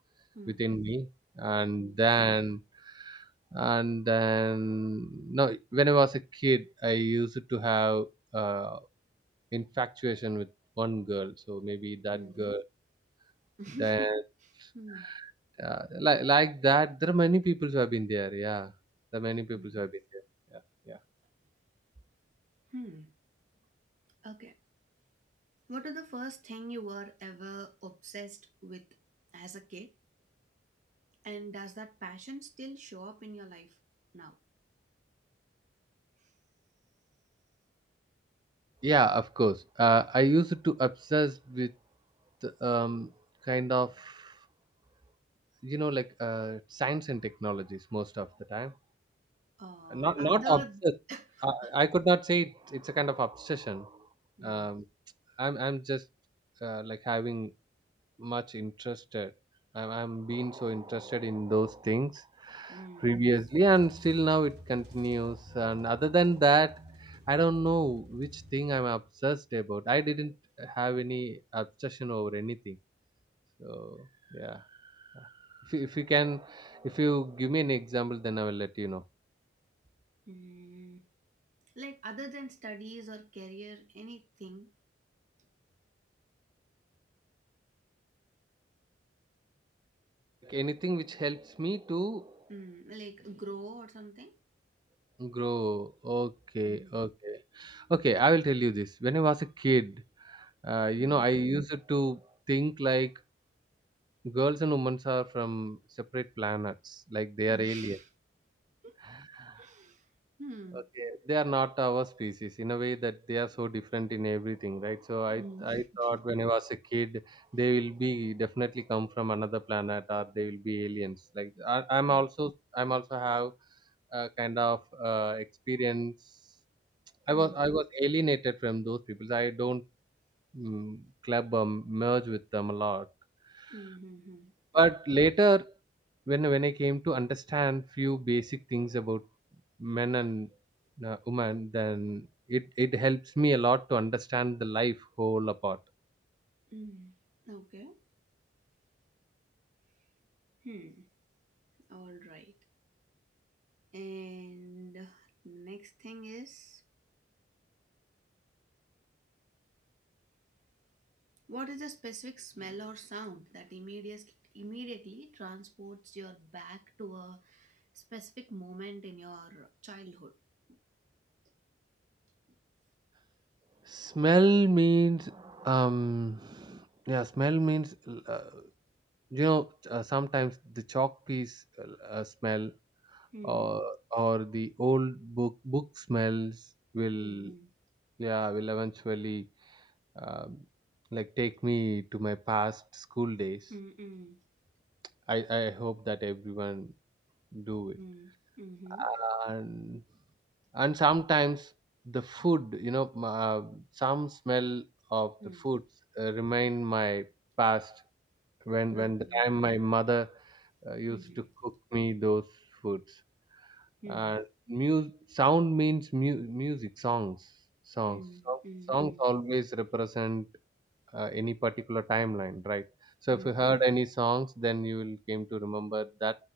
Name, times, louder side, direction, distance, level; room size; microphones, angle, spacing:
voice 1, 0.6-1.1 1.4-3.2 3.5-8.8 9.5-10.5 10.8-12.6 13.8-14.2 14.9-15.3 15.6-18.7 19.1-20.2 20.9-21.0 38.8-41.7 42.4-43.1 43.5-44.3 45.6-48.7 49.9-50.9 51.4-54.0 54.4-54.8 55.4-56.0 56.6-57.5 58.2-59.3 59.7-70.3 70.6-72.8 73.6-74.1 74.3-74.6 75.1-75.3 75.7-79.0 90.4-92.3 95.2-102.2 102.5-103.1 104.2-105.8 106.1-108.0 109.0-109.6 110.7-123.5 124.1-126.1 127.3-129.8 130.5-133.1 133.6-133.8 134.7-135.7 136.3-139.2 139.8-140.5 141.0-145.8 173.9-178.6 179.3-180.5 180.9-182.7 183.4-186.6 186.9-187.5 188.2-189.4 190.2-190.6 191.1-193.6 195.3-196.9 197.5-198.0 199.0-200.0 200.7-201.7 202.1-204.8 205.1-205.4 205.6-205.8 206.2-207.3 207.6-208.0 208.7-210.4 210.8-211.2 211.6-212.4 212.8-213.0 214.1-217.4 218.0-218.2 218.5-218.6 218.9-220.5 221.1-222.8 223.2-226.4, right 3 dB, 25° right, 0.4 m, -29 dB
voice 2, 12.1-12.6 13.6-14.1 14.4-15.1 19.5-19.9 22.7-23.1 24.2-24.5 25.7-28.9 29.3-29.9 31.2-33.8 34.1-34.4 49.6-50.8 51.1-51.7 54.4-54.7 62.7-63.1 80.3-81.0 81.8-84.7 92.5-94.3 96.6-97.0 101.0-101.3 107.5-108.1 108.8-108.9 109.6-110.0 110.4-110.8 115.3-116.4 122.1-122.3 127.3-127.7 133.7-134.5 146.7-147.1 147.4-148.0 150.6-151.1 151.9-152.5 153.9-156.8 161.5-170.3 183.3-183.8 187.1-187.7 193.7-194.4 198.0-198.3 198.6-199.1 205.4-205.7 208.9-209.4 211.1-211.5 214.0-214.4 218.0-219.2 223.3-223.6, right 3 dB, 45° right, 1.0 m, -45 dB
sound 1, 63.3-69.2, equal, 70° right, 2.8 m, -51 dB
11.5 x 5.0 x 2.9 m
head